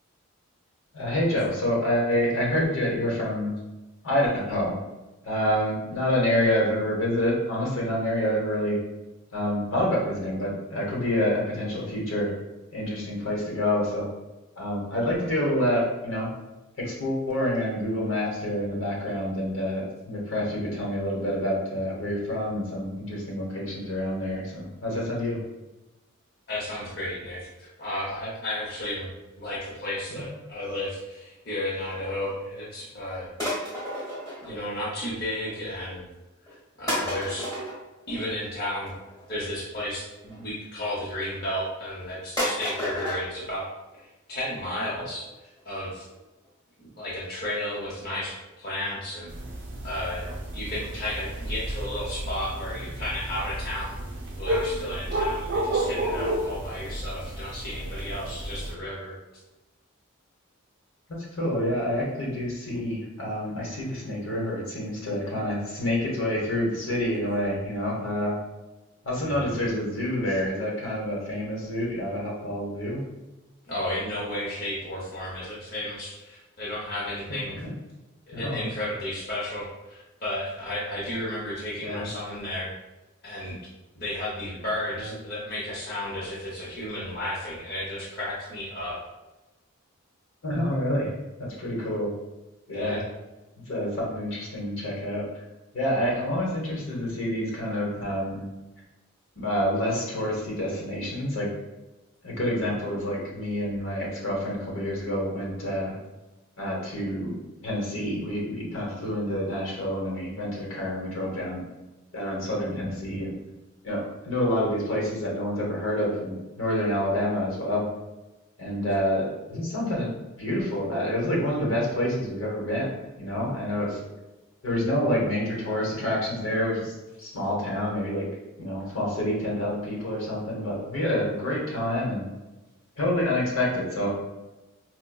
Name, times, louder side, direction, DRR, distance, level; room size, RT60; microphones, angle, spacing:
voice 1, 0.9-3.5 4.0-4.8 5.2-8.8 9.3-12.3 12.7-14.1 14.6-16.3 16.8-25.4 30.1-30.2 61.3-68.4 69.0-73.0 78.3-78.6 81.8-82.1 84.9-85.1 90.4-91.1 91.4-92.1 92.7-93.0 93.7-95.2 95.7-98.4 99.4-101.5 102.2-105.9 106.6-107.4 107.6-111.6 112.1-113.3 113.8-117.8 118.6-124.0 124.6-128.3 128.6-132.2 133.0-134.1, left 1 dB, 70° left, -3 dB, 1.0 m, -27 dB
voice 2, 26.5-29.1 29.4-33.3 34.4-36.0 36.8-37.5 38.1-38.9 39.3-43.7 44.0-45.2 45.6-46.0 46.8-49.3 49.8-53.9 54.3-59.1 69.2-69.5 73.6-77.6 78.3-82.7 83.2-83.6 83.9-89.0 92.7-93.0, left 1 dB, 50° left, -7 dB, 0.8 m, -33 dB
sound 1, 33.4-35.1 35.4-35.9 36.5-36.6 36.9-40.4 41.1-41.7 42.0-42.1 42.4-43.2 43.6-43.7 43.9-44.0 44.4-44.5 44.7-44.8 45.2-45.3 45.6-45.7 46.1-46.2 46.4-46.5, equal, 15° left, 1.1 m, -33 dB
sound 2, 49.3-58.7, right 1 dB, 55° right, 0.6 m, -31 dB
4.6 x 2.1 x 2.3 m, 1.1 s
head